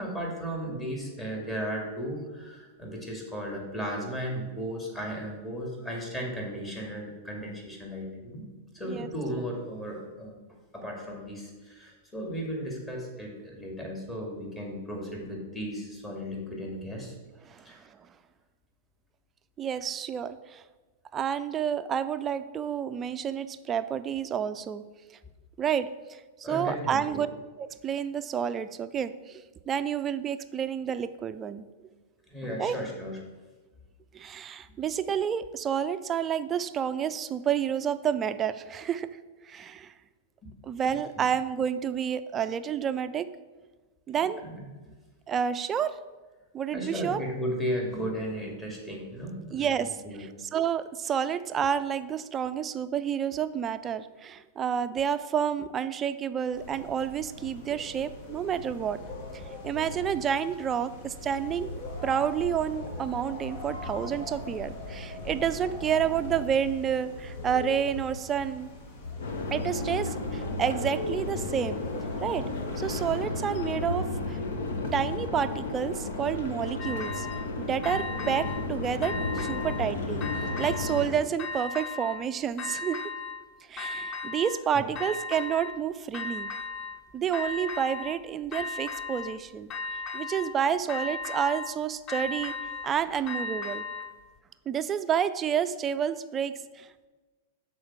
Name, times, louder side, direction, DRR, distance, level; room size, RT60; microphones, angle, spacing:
voice 1, 0.0-8.4 8.7-10.4 10.7-17.1 17.6-17.7 26.4-27.2 32.3-33.2 40.4-40.5 44.4-44.7 46.7-49.7 50.0-50.2, equal, 15° left, -2 dB, 2.3 m, -35 dB
voice 2, 17.5-17.8 19.6-20.6 21.1-24.8 25.6-27.3 27.6-31.6 32.6-32.8 34.1-39.1 39.4-39.9 40.6-43.3 44.1-44.4 45.3-46.0 46.5-47.2 49.5-59.0 59.3-61.7 62.0-68.7 69.5-71.8 72.2-72.5 72.8-74.4 74.9-77.3 77.6-80.2 80.6-83.0 83.7-86.5 87.1-89.7 90.1-92.6 92.8-93.8 94.7-97.1, right 8 dB, 25° right, 12 dB, 0.4 m, -29 dB
sound 1, 56.5-73.2, left 2 dB, 55° left, 1.5 m, -40 dB
sound 2, 69.2-81.2, left 2 dB, 75° left, 1.1 m, -33 dB
sound 3, 76.8-77.5 77.8-78.7 79.0-79.9 80.2-81.1 81.4-82.3 82.6-83.4 83.8-84.6 85.0-85.8 86.1-87.0 87.3-88.2 88.5-89.4 89.7-90.6 90.9-91.8 92.1-94.1, left 4 dB, 35° left, 0.6 m, -36 dB
6.4 x 4.4 x 6.2 m, 1.3 s
hypercardioid pair, 115°, 0 cm